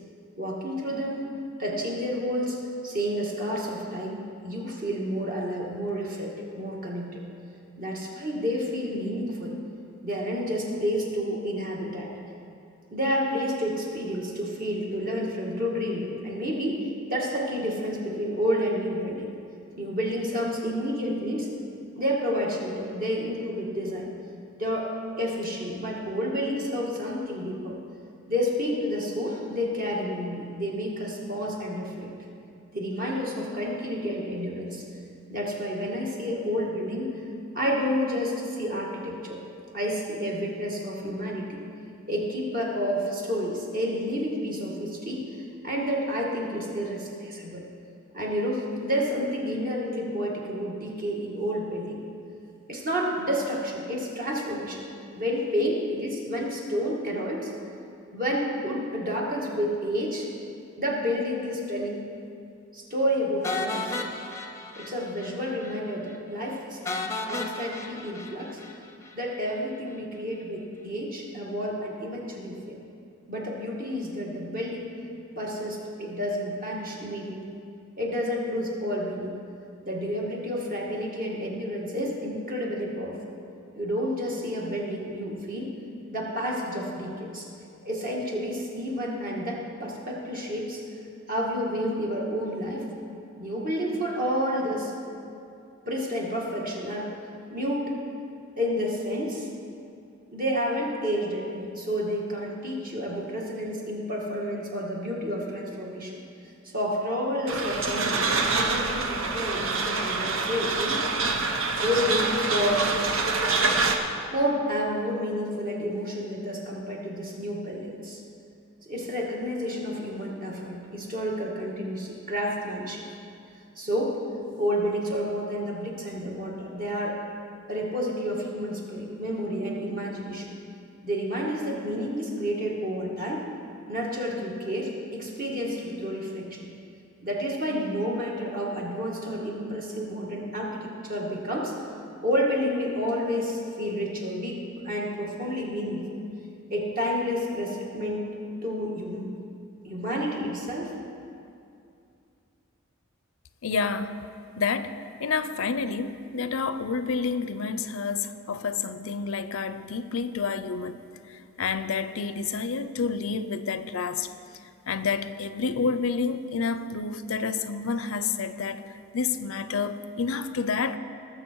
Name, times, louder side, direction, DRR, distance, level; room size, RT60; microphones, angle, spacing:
voice 1, 0.4-2.6 2.8-7.2 7.8-9.5 10.0-12.1 12.9-16.8 17.1-19.3 19.8-21.5 22.0-24.1 24.6-24.9 25.2-27.8 28.3-32.1 32.7-34.8 35.3-37.2 37.5-39.4 39.7-41.6 42.1-45.2 45.6-47.6 48.1-52.0 52.7-54.8 55.1-57.5 58.1-60.3 60.8-62.0 62.7-64.1 64.8-66.8 67.2-68.6 69.1-72.8 73.3-74.9 75.4-77.4 78.0-79.3 79.8-83.4 83.8-85.7 86.1-87.4 87.8-90.8 91.3-92.9 93.4-94.9 95.9-97.1 97.5-97.9 98.6-99.5 100.3-106.1 106.6-111.0 111.8-112.9 114.2-118.2 118.9-123.0 123.8-124.2 124.6-127.2 127.7-130.5 131.0-133.5 133.9-136.7 137.2-141.7 142.2-144.6 144.8-146.1 146.7-148.2 148.6-149.3 149.8-150.9, equal, 45° right, -3 dB, 2.1 m, -30 dB
sound 1, 63.4-65.3 65.6-65.7 66.1-66.2 66.8-69.1, left 2 dB, 15° left, 0.7 m, -34 dB
sound 2, 107.5-114.0, right 3 dB, 75° right, 1.0 m, -26 dB
voice 2, 153.6-154.3 154.6-161.0 161.3-164.3 164.9-171.0, left 5 dB, 85° left, 12 dB, 0.5 m, -29 dB
19.0 x 7.0 x 4.7 m, 2.5 s
head